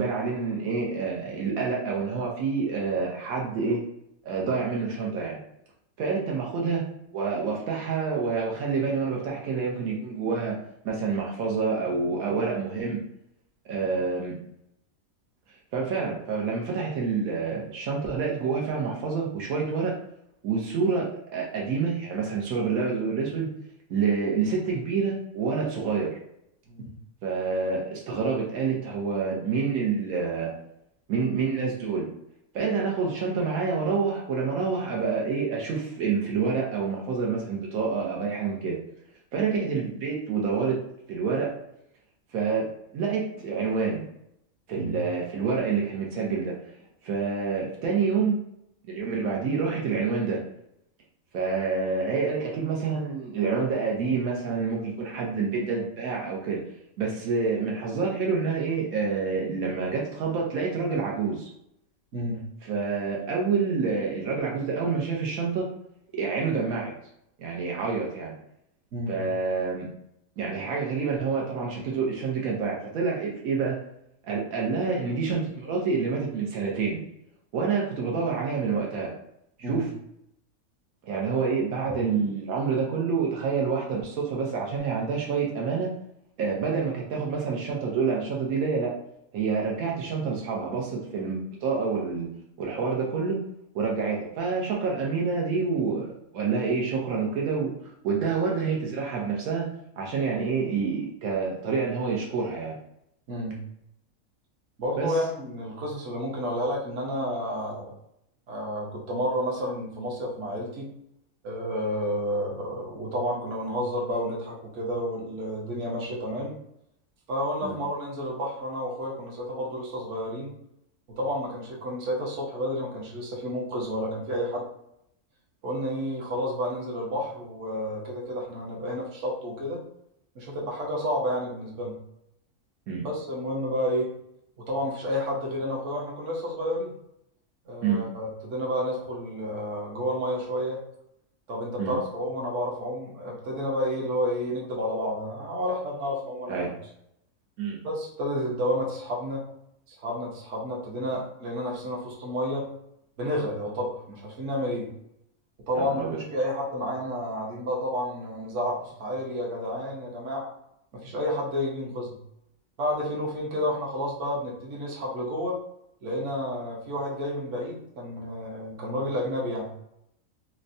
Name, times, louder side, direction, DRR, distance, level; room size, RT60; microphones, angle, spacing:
voice 1, 0.0-3.8 4.2-5.4 6.0-6.8 7.1-10.6 10.8-13.0 13.6-14.3 15.7-19.9 20.4-23.5 23.9-26.2 27.2-30.5 31.1-32.1 32.5-38.8 39.3-40.8 41.1-41.5 42.3-44.0 44.7-46.6 47.0-48.4 48.9-50.4 51.3-56.6 57.0-61.5 62.6-65.7 66.1-66.9 67.4-68.3 69.1-69.9 70.4-73.8 74.2-77.0 77.5-79.1 79.6-79.9 81.0-85.9 86.4-88.9 89.3-92.3 92.6-93.4 93.7-97.7 98.0-99.7 100.0-102.8 105.0-105.1 117.6-117.7 132.9-133.0 137.8-138.0 141.8-141.9 146.5-146.7 147.6-147.8 155.7-156.2, right 5 dB, 85° right, -2 dB, 1.1 m, -27 dB
voice 2, 62.1-62.4 68.9-69.2 79.6-79.8 81.9-82.0 103.3-103.6 104.8-107.9 108.5-110.9 111.4-116.5 117.3-120.5 121.1-124.6 125.6-129.8 130.3-132.0 133.0-134.1 134.6-136.9 137.7-140.8 141.5-146.7 147.8-149.5 149.9-152.7 153.2-154.9 155.7-160.5 160.9-162.2 162.8-165.5 166.0-169.7, equal, 65° right, -3 dB, 1.2 m, -30 dB
4.4 x 2.1 x 2.6 m, 0.77 s
omnidirectional pair, 1.4 m